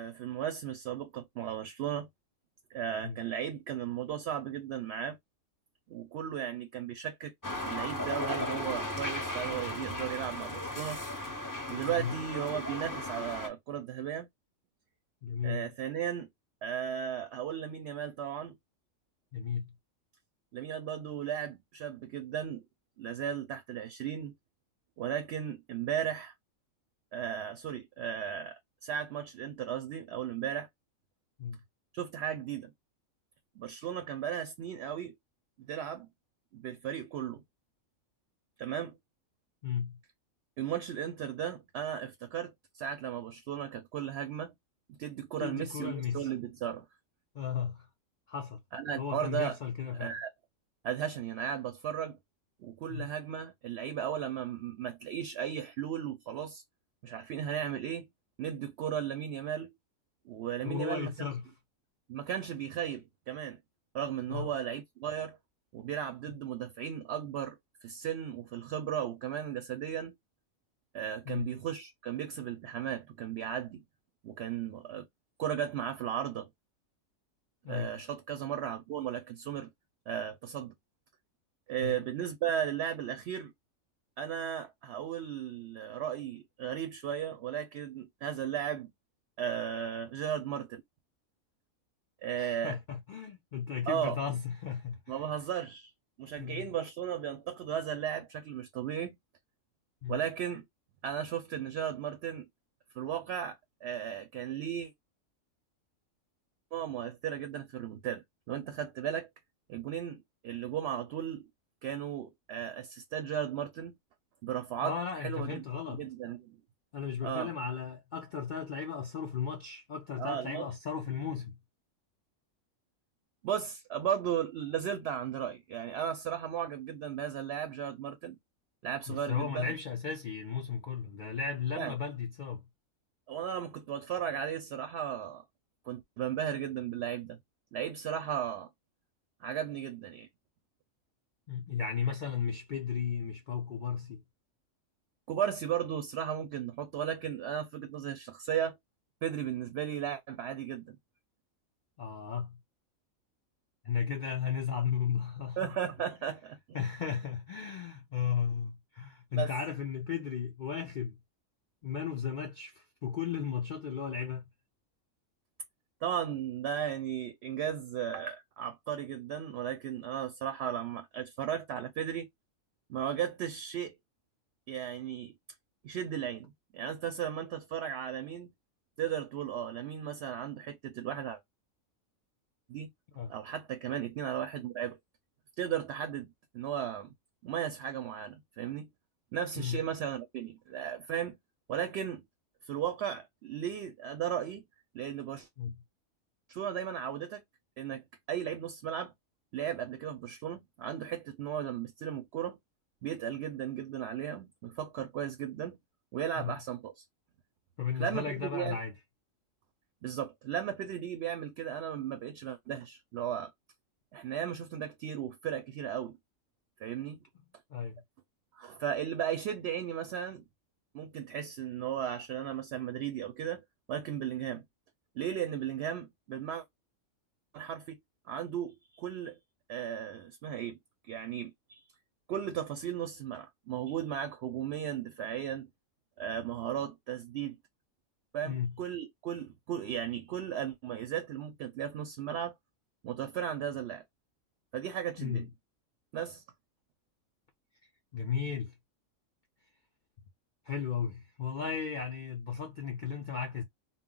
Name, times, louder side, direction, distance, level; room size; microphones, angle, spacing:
voice 1, 0.0-2.1 2.7-5.2 5.9-7.3 7.6-11.0 11.7-14.3 15.4-16.3 16.6-18.6 20.5-22.6 23.0-24.3 25.0-26.3 27.1-28.5 28.8-30.7 31.9-32.7 33.6-35.1 35.6-36.1 36.5-37.4 38.6-39.0 40.6-44.5 44.9-46.9 48.7-49.6 50.0-50.3 50.8-52.2 52.6-56.6 57.0-58.1 58.4-59.7 60.2-61.3 62.1-63.6 63.9-65.4 65.7-70.1 70.9-73.8 74.2-75.1 75.4-76.5 77.7-79.7 80.1-80.7 81.7-83.5 84.2-88.9 89.4-90.8 92.2-92.8 93.9-94.2 95.1-95.9 96.2-99.2 100.1-100.6 101.0-102.5 102.9-104.9 106.7-109.3 109.7-111.4 111.8-113.9 114.4-115.6 116.0-116.6 117.2-117.5 120.2-120.7 123.4-128.4 128.8-129.7 131.8-131.9 133.3-135.4 135.9-137.4 137.7-138.7 139.4-140.3 145.3-148.8 149.2-151.0 155.6-156.6 159.4-159.5 166.0-172.3 172.9-173.9 174.7-175.3 175.8-178.5 179.0-181.4 182.7-182.9 183.3-185.0 185.6-187.1 187.4-188.9 189.3-191.4 191.7-192.2 192.6-194.6 194.9-195.5 196.5-197.4 197.8-198.0 198.3-199.1 199.5-202.6 203.0-205.8 206.1-207.0 208.0-208.8 210.0-213.5 214.1-216.2 216.8-217.2 218.5-220.4 220.9-223.6 223.9-224.6 225.2-226.6 227.5-228.0 228.3-229.4 229.7-230.8 231.1-231.8 232.3-235.7 236.2-237.6 238.3-242.5 243.0-244.0 244.7-245.5 246.1-246.4, right 10 dB, 65° right, 0.7 m, -35 dB
sound 1, 7.4-13.5, left 1 dB, 20° left, 0.6 m, -36 dB
voice 2, 15.2-15.7 19.3-19.7 31.4-31.6 39.6-40.0 45.4-46.3 47.3-47.9 48.3-48.6 49.0-50.1 52.9-53.1 60.6-61.4 64.3-64.5 71.3-71.5 77.6-77.9 81.8-82.0 92.4-95.2 96.4-96.7 100.0-100.2 114.8-116.0 116.9-121.6 129.1-132.7 141.5-144.2 152.0-152.6 153.8-155.7 156.7-161.2 161.8-164.4 183.2-183.3 189.5-189.8 195.6-195.8 206.4-206.6 207.8-208.9 217.7-218.0 238.4-238.8 245.2-245.5 248.1-248.7 250.7-253.6, left 7 dB, 65° left, 0.4 m, -35 dB
2.2 x 2.0 x 3.6 m
omnidirectional pair, 1.4 m